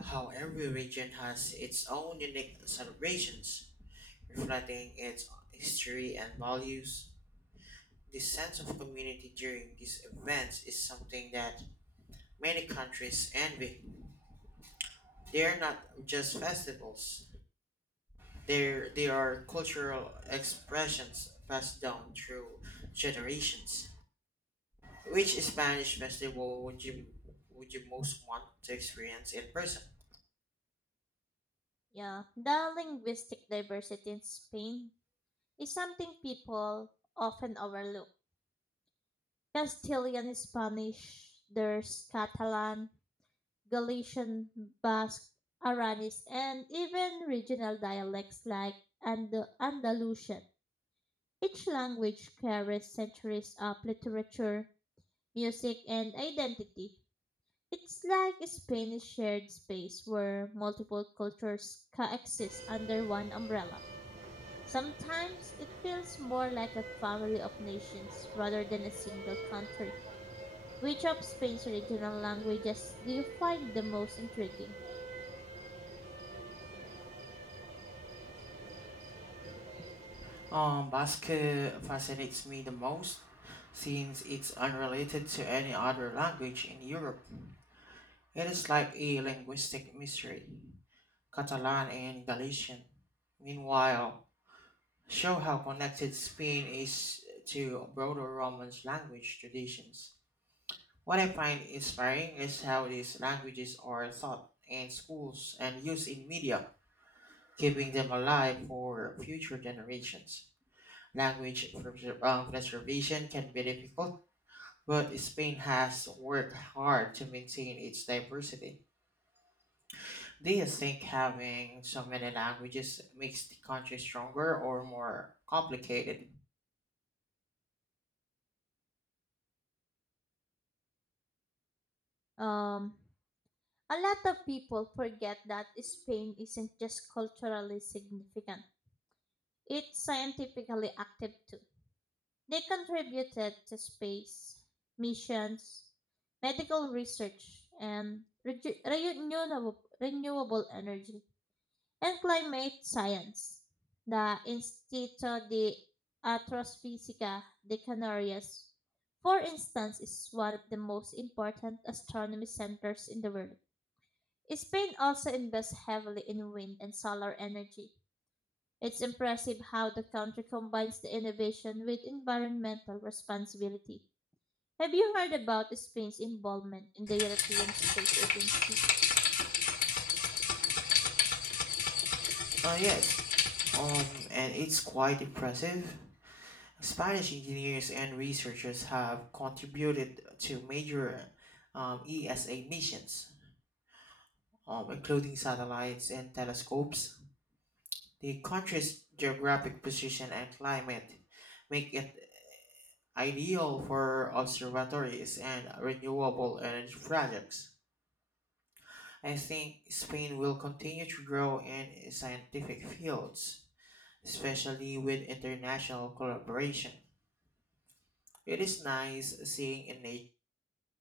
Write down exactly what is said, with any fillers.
how every region has its own unique celebrations, reflecting its history and values. This sense of community during these events is something that many countries envy. They are not just festivals, they're, they are cultural expressions passed down through generations. Which Spanish festival would you would you most want to experience in person? Yeah, the linguistic diversity in Spain is something people often overlook. Castilian Spanish, there's Catalan, Galician, Basque, Aranis, and even regional dialects like And- Andalusian. Each language carries centuries of literature, music, and identity. It's like a Spanish shared space where multiple cultures coexist under one umbrella. Sometimes it feels more like a family of nations rather than a single country. Which of Spain's regional languages do you find the most intriguing? Um, Basque fascinates me the most since it's unrelated to any other language in Europe. It is like a linguistic mystery. Catalan and Galician, meanwhile, show how connected Spain is to broader Romance language traditions. What I find inspiring is how these languages are taught in schools and used in media, keeping them alive for future generations. Language preser- um, preservation can be difficult, but Spain has worked hard to maintain its diversity. Do you think having so many languages makes the country stronger or more complicated? Um, a lot of people forget that Spain isn't just culturally significant, it's scientifically active too. They contributed to space, missions, medical research, and reju- renewable, renewable energy, and climate science. The Instituto de Astrofísica de Canarias, for instance, is one of the most important astronomy centers in the world. Spain also invests heavily in wind and solar energy. It's impressive how the country combines the innovation with environmental responsibility. Have you heard about Spain's involvement in the European Space Agency? Uh, yes. Um, and it's quite impressive. Spanish engineers and researchers have contributed to major um, E S A missions, um, including satellites and telescopes. The country's geographic position and climate make it ideal for observatories and renewable energy projects. I think Spain will continue to grow in scientific fields, especially with international collaboration. It is nice seeing a nation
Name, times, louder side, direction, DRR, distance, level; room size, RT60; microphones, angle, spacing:
voice 1, 0.0-3.6 3.9-7.0 7.6-7.8 8.1-11.7 12.1-14.1 14.6-17.4 18.2-23.9 24.8-29.8 80.2-90.7 91.3-92.8 93.4-94.1 94.5-94.7 95.1-100.1 101.1-104.4 104.7-106.6 107.1-110.4 110.8-114.1 114.5-118.7 119.9-126.3 182.6-183.2 183.7-193.3 193.9-194.2 194.7-197.1 198.2-202.6 203.2-207.7 208.8-213.5 213.8-216.9 218.5-220.2, equal, 10° right, 1 dB, 2.4 m, -37 dB
voice 2, 31.9-33.2 33.5-34.9 35.6-36.9 37.2-38.0 39.5-42.9 43.7-45.2 45.6-48.7 49.0-50.4 51.4-54.6 55.4-56.9 57.9-63.8 64.7-69.9 70.8-74.7 132.4-132.9 133.9-138.6 139.7-141.3 142.5-144.5 145.0-145.8 146.4-149.7 150.0-151.2 152.0-153.5 154.1-155.8 156.2-158.6 159.2-163.5 164.5-167.9 168.8-174.0 174.8-178.8, left 1 dB, 5° left, 5 dB, 0.6 m, -37 dB
sound 1, 62.4-80.6, right 2 dB, 35° right, 2.1 m, -47 dB
sound 2, 177.1-184.3, left 7 dB, 40° left, 1.8 m, -31 dB
20.5 x 9.7 x 2.7 m, 0.30 s
head